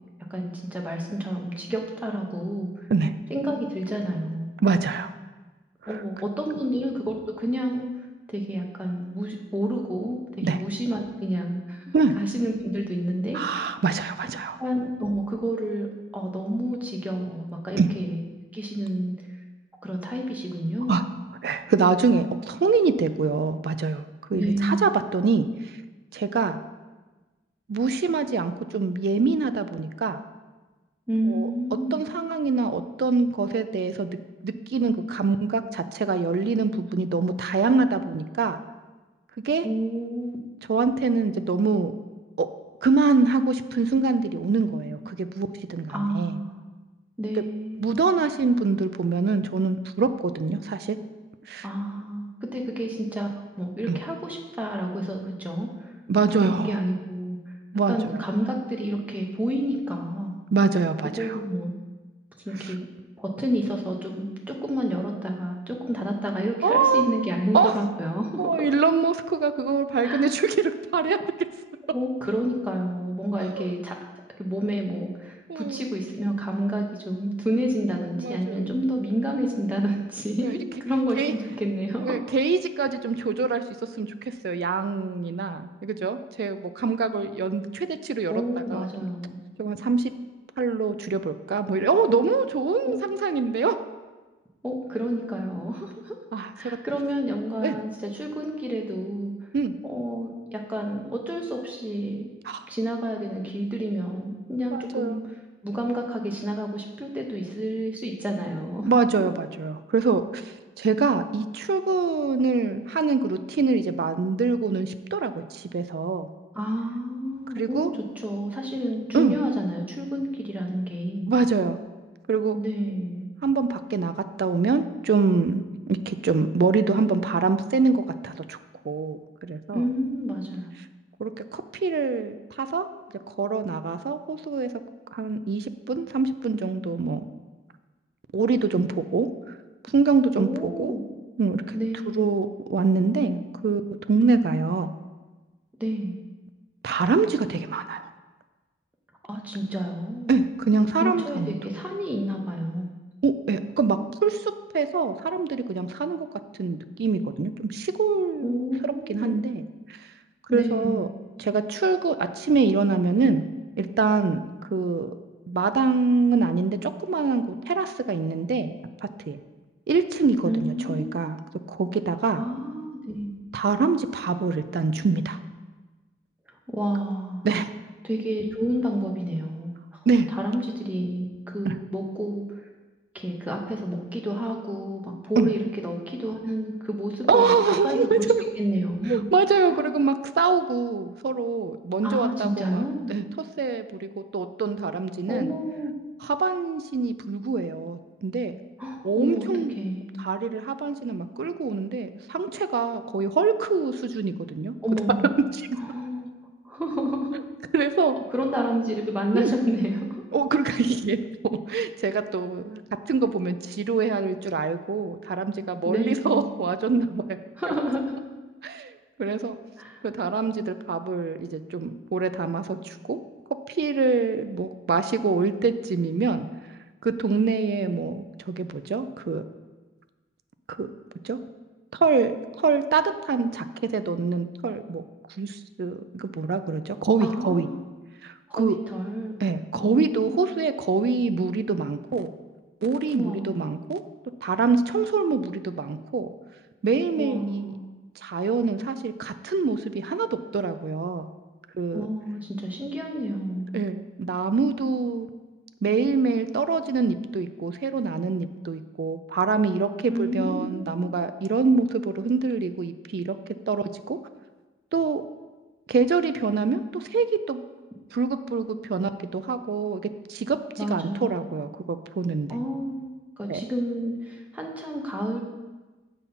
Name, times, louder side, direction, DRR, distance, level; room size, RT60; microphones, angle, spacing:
voice 1, 0.3-2.9 3.3-4.5 5.9-7.9 8.3-10.2 10.5-11.8 12.2-13.4 14.6-15.9 16.1-18.2 18.5-19.1 19.8-21.0 24.3-24.9 31.1-32.0 39.6-40.4 45.9-46.7 47.2-48.0 51.6-55.9 56.6-57.4 57.9-60.4 61.2-61.8 62.4-62.8 63.2-68.5 70.0-70.3 71.9-73.9 74.4-82.2 88.3-89.4 92.9-93.0 94.6-96.2 96.6-99.3 99.8-102.3 102.7-105.2 105.6-109.2 116.5-121.3 122.5-123.3 129.7-130.8 140.4-141.0 141.7-142.3 145.8-146.2 149.2-150.3 150.8-152.9 158.4-159.4 160.5-161.1 170.4-171.1 172.4-173.3 176.7-177.5 178.0-179.8 180.3-182.6 183.1-188.3 188.6-189.3 189.7-189.9 192.0-193.1 195.3-195.9 198.8-199.4 199.8-200.2 204.8-205.3 205.8-206.3 206.6-207.4 208.3-210.2 215.8-216.4 217.6-218.2 219.8-220.0 237.2-237.8 238.5-239.4 239.7-240.4 243.1-243.5 247.2-247.9 251.9-253.8 260.1-261.1 270.8-271.4 272.5-273.1 273.4-275.4, right 1 dB, 10° right, 1 dB, 0.8 m, -29 dB
voice 2, 4.6-5.1 10.4-10.6 11.9-12.1 13.3-14.6 17.7-17.9 20.9-21.0 21.4-24.0 24.3-25.5 26.1-26.6 27.7-30.2 31.3-31.5 31.9-34.2 34.4-38.6 39.4-39.7 40.7-41.9 42.4-42.5 42.8-46.4 47.4-47.5 47.8-51.0 51.5-51.7 53.9-54.0 56.1-56.7 57.7-58.2 60.5-61.4 66.6-67.2 67.5-67.7 68.4-71.2 73.4-73.7 75.5-75.8 78.2-78.7 80.4-80.6 81.2-81.3 82.0-83.6 84.0-88.3 88.7-88.9 89.6-90.1 90.6-93.8 96.3-96.8 97.6-97.8 99.5-99.7 102.5-102.7 104.7-105.2 108.8-116.3 117.5-117.9 119.1-119.3 121.3-121.8 122.3-122.6 123.4-124.1 124.4-128.6 128.8-129.8 131.2-132.9 133.3-134.7 135.1-137.2 138.3-139.3 139.9-140.9 141.4-141.8 142.1-144.9 146.8-148.1 150.3-151.6 153.2-156.3 156.6-158.6 159.1-159.6 160.5-161.1 161.4-163.4 163.8-164.4 164.7-165.1 165.5-168.8 169.2-169.4 169.9-171.4 171.7-172.4 173.5-175.4 177.4-177.7 180.1-180.3 181.7-181.8 185.4-185.5 187.3-188.4 189.1-192.8 193.1-193.2 193.6-195.5 196.2-198.5 199.0-199.7 200.2-204.7 205.5-205.8 207.7-208.2 209.3-209.5 210.3-211.2 211.7-212.8 213.1-217.2 218.6-218.9 219.2-219.6 220.0-223.2 223.7-226.4 227.0-229.4 230.7-230.9 231.2-231.4 232.0-235.0 235.4-237.7 238.2-238.8 239.4-242.3 242.8-244.0 244.4-246.3 246.8-247.8 248.2-251.3 251.7-252.1 253.7-255.3 255.8-263.4 263.7-264.2 264.9-265.2 265.9-267.6 268.1-270.0 270.3-270.6 270.9-272.6 273.5-273.6, right 4 dB, 60° right, 11 dB, 0.3 m, -24 dB
7.4 x 4.1 x 5.6 m, 1.2 s
head